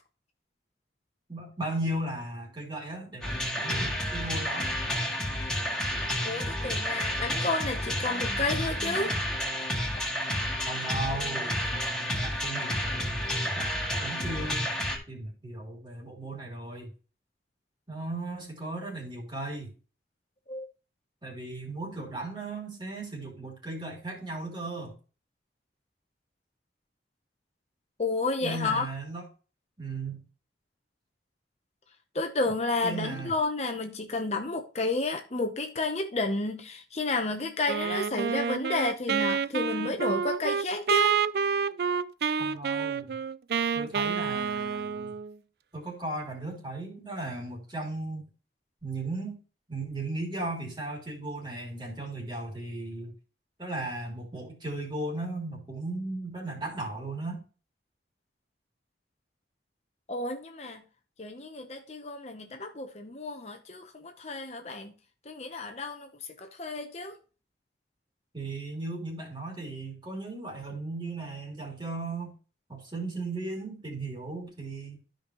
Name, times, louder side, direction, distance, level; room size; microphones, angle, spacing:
voice 1, 1.3-4.8 10.7-13.2 13.5-14.7 15.1-16.9 17.9-19.7 21.2-24.9 28.4-29.3 29.8-30.3 32.8-33.3 42.4-43.2 43.7-45.2 45.7-48.3 48.8-49.4 49.7-53.1 53.6-57.4 68.3-72.3 72.7-75.0, right 2 dB, 25° right, 2.8 m, -36 dB
sound 1, 3.2-15.0, equal, 5° left, 2.2 m, -30 dB
voice 2, 6.2-9.2 20.5-20.7 28.0-28.9 32.1-41.2 60.1-60.8 61.2-64.9 65.3-66.1 66.4-67.2, left 2 dB, 35° left, 0.8 m, -31 dB
Wind instrument woodwind instrument, 37.7-45.4, right 6 dB, 60° right, 0.4 m, -28 dB
13.0 x 5.3 x 3.0 m
head